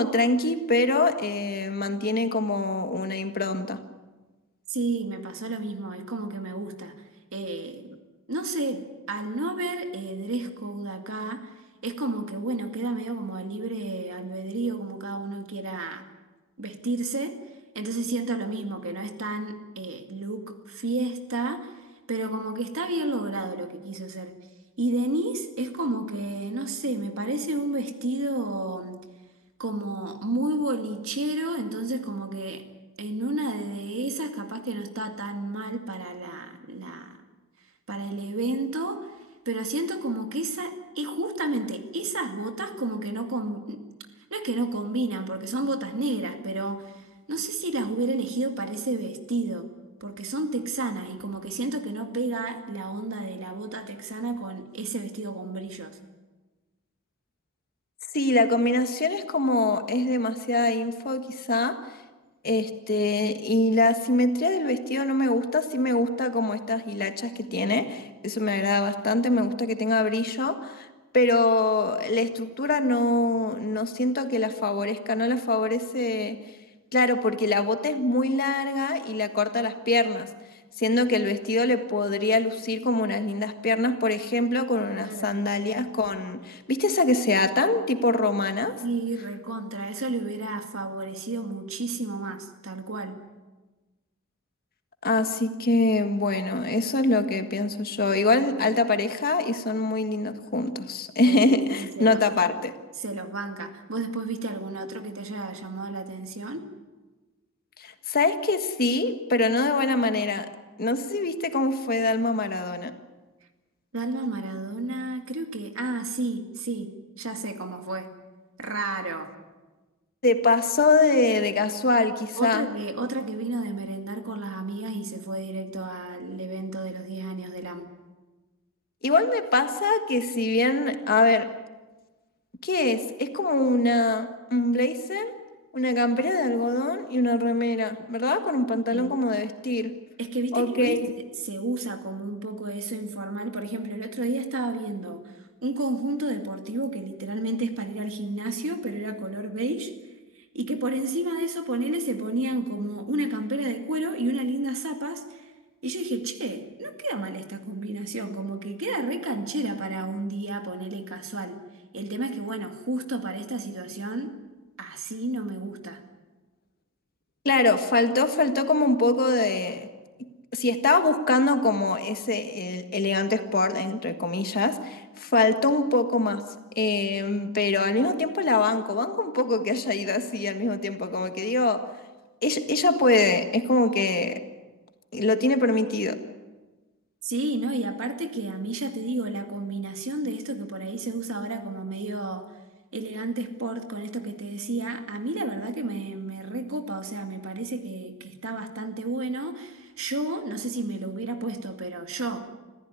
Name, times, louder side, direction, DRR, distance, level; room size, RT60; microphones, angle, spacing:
voice 1, 0.0-3.8 58.1-61.7 62.4-70.8 71.1-76.4 76.9-80.3 80.8-88.7 95.0-102.7 107.8-110.5 110.8-112.9 120.2-122.7 129.0-131.4 132.6-135.3 135.7-139.9 140.5-141.1 167.4-169.9 170.5-176.4 176.8-181.8 182.4-184.4 185.1-186.1, left 2 dB, 45° left, 8 dB, 1.6 m, -24 dB
voice 2, 4.7-6.9 7.3-7.9 8.3-11.5 11.8-16.0 16.6-17.4 17.7-21.7 22.1-24.3 24.8-29.0 29.6-32.6 33.0-37.2 37.9-39.2 39.5-43.8 44.3-49.7 50.0-56.0 85.0-85.3 88.8-93.2 98.5-98.7 101.2-102.2 103.0-106.7 113.9-118.1 118.6-119.3 122.4-127.9 138.9-139.1 140.2-145.2 145.6-149.9 150.5-155.5 155.8-161.6 161.9-164.3 164.8-166.0 187.2-192.5 192.9-202.5, right 2 dB, 70° right, 6 dB, 2.2 m, -31 dB
25.5 x 15.5 x 9.8 m, 1.2 s
head